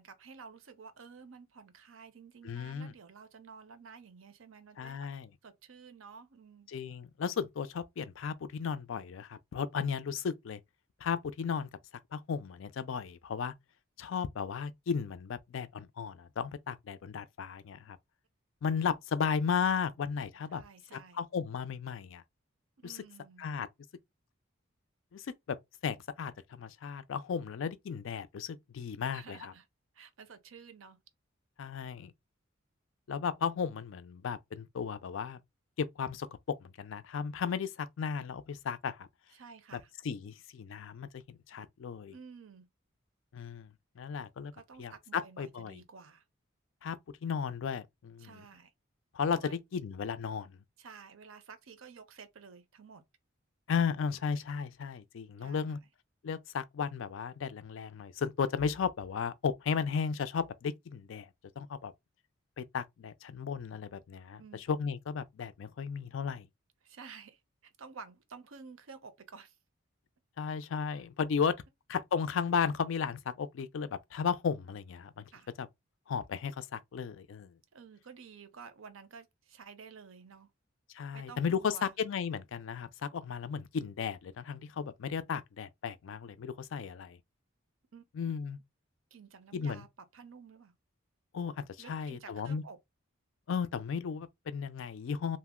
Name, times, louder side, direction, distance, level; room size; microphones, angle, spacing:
voice 1, 0.0-5.0 5.4-6.7 20.5-21.2 22.8-23.5 29.1-29.7 29.9-31.0 39.3-39.9 42.1-42.7 44.5-46.2 48.2-48.7 49.4-49.5 50.8-53.0 55.4-55.8 64.3-64.6 66.8-69.6 70.4-70.6 71.0-71.1 75.3-75.5 77.7-80.5 81.1-81.9 87.9-88.0 89.1-89.9 90.1-90.7 91.8-92.8, right 5 dB, 80° right, 0.6 m, -52 dB
voice 2, 2.4-2.9 4.8-5.3 6.7-10.6 11.0-11.7 12.1-13.5 14.0-18.0 18.6-20.6 20.9-22.2 22.8-23.0 23.4-23.7 25.1-25.6 25.8-29.5 31.6-32.1 33.1-35.4 35.8-36.3 36.6-39.1 40.0-42.1 43.3-43.7 44.0-44.5 44.8-45.8 46.8-48.4 49.1-50.6 53.7-55.8 56.2-61.3 61.6-61.9 62.6-66.5 70.4-71.6 71.9-75.2 75.6-75.7 76.1-77.5 80.9-87.2 88.2-88.6 89.5-89.8 91.3-92.6 93.5-95.4, left 6 dB, 70° left, 0.4 m, -35 dB
2.7 x 2.0 x 3.6 m
head